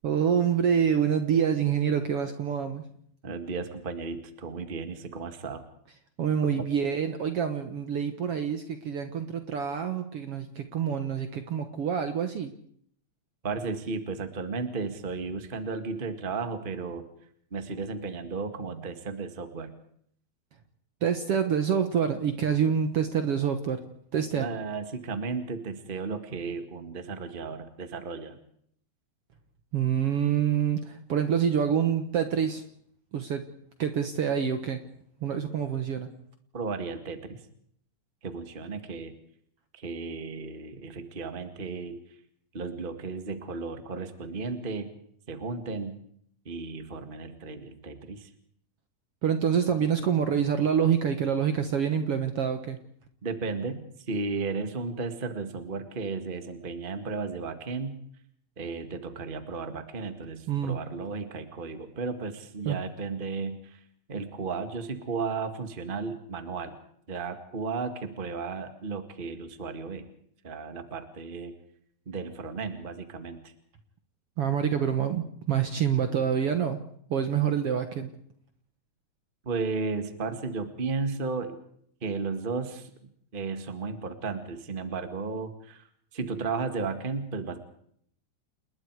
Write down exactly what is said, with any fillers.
Hombre, buenos días, ingeniero, ¿qué más? ¿Cómo vamos? Buenos días, compañerito. Todo muy bien. ¿Y usted cómo ha estado? Hombre, muy bien. Oiga, me- leí por ahí es que, que ya encontró trabajo, que no sé qué como, no sé qué como Cuba, algo así. Parce, sí, pues actualmente estoy buscando algo de trabajo, pero me estoy desempeñando como tester de software. Tester de software. ¿Y qué hace un tester de software? Tester. Básicamente testeo lo que un desarrollador desarrolla. Mm, por ejemplo, si yo hago un Tetris, ¿usted qué testea ahí o qué? Uno, ¿eso cómo funciona? Probaría el Tetris, que funcione, que, que efectivamente los bloques de color correspondiente se junten y formen el, tre- el Tetris. Pero entonces también es como revisar la lógica y que la lógica está bien implementada o qué. Depende. Si eres un tester de software que se desempeña en pruebas de backend, eh, te tocaría probar backend, entonces probar Mm, lógica y código. Pero pues ya ah, depende el Q A. Yo soy Q A funcional manual, o sea, Q A que prueba lo que el usuario ve, o sea, la parte del frontend, básicamente. ah, marica, pero ma- más chimba todavía no. ¿O es mejor el de backend? Pues, parce, yo pienso que los dos eh, son muy importantes. Sin embargo, si tú trabajas de backend, pues vas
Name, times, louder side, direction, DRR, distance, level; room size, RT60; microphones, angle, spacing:
voice 1, 0.0-2.9 6.2-12.5 21.0-23.8 24.1-24.5 29.7-32.6 33.1-33.5 33.8-34.9 35.2-36.1 49.2-52.8 60.5-60.8 62.6-62.8 74.4-76.8 77.1-78.2, right 8 dB, 55° right, 8 dB, 2.0 m, -26 dB
voice 2, 3.2-5.7 6.4-6.6 13.4-17.0 17.5-19.7 24.3-28.4 36.5-37.4 38.2-39.1 39.7-42.0 42.5-44.9 45.3-46.0 46.4-48.3 53.2-58.0 58.6-63.8 64.1-66.8 67.1-70.1 70.4-71.5 72.0-73.5 79.4-81.6 82.0-85.9 86.1-87.6, right 4 dB, 20° right, 8 dB, 1.5 m, -34 dB
29.0 x 21.0 x 4.8 m, 0.65 s
omnidirectional pair, 3.6 m